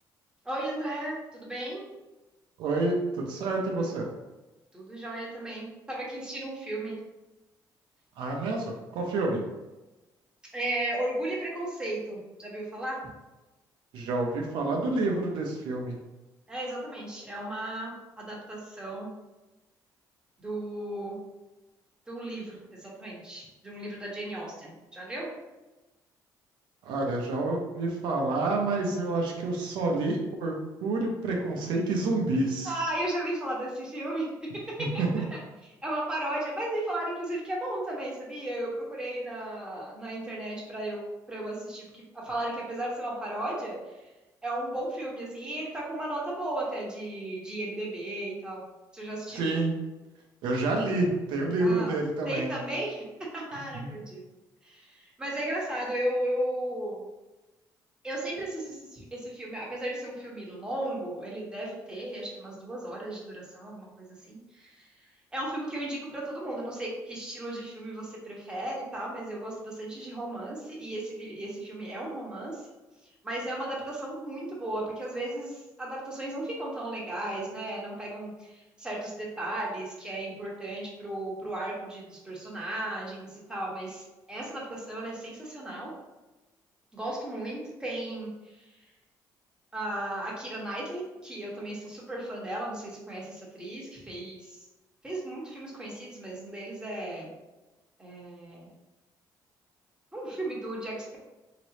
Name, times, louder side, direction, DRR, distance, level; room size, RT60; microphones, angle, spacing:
voice 1, 0.4-1.8 4.7-7.0 9.3-9.4 10.5-13.0 16.5-19.1 20.4-21.2 22.1-25.3 32.6-34.3 34.9-35.1 35.3-41.0 41.3-44.0 44.4-48.7 48.9-49.5 51.6-52.0 52.2-53.0 53.3-54.2 54.6-57.1 58.0-64.9 65.3-72.6 73.2-85.9 86.9-88.6 89.7-94.6 95.0-97.3 98.0-98.7 100.1-101.2, right 1 dB, 10° right, -5 dB, 1.3 m, -35 dB
voice 2, 2.6-4.0 8.2-9.4 13.9-15.9 26.8-32.7 34.8-35.2 49.3-49.7 50.4-52.5, right 2 dB, 85° right, 0 dB, 0.7 m, -28 dB
3.2 x 2.9 x 4.0 m, 1.1 s
cardioid pair, 100°, 8 cm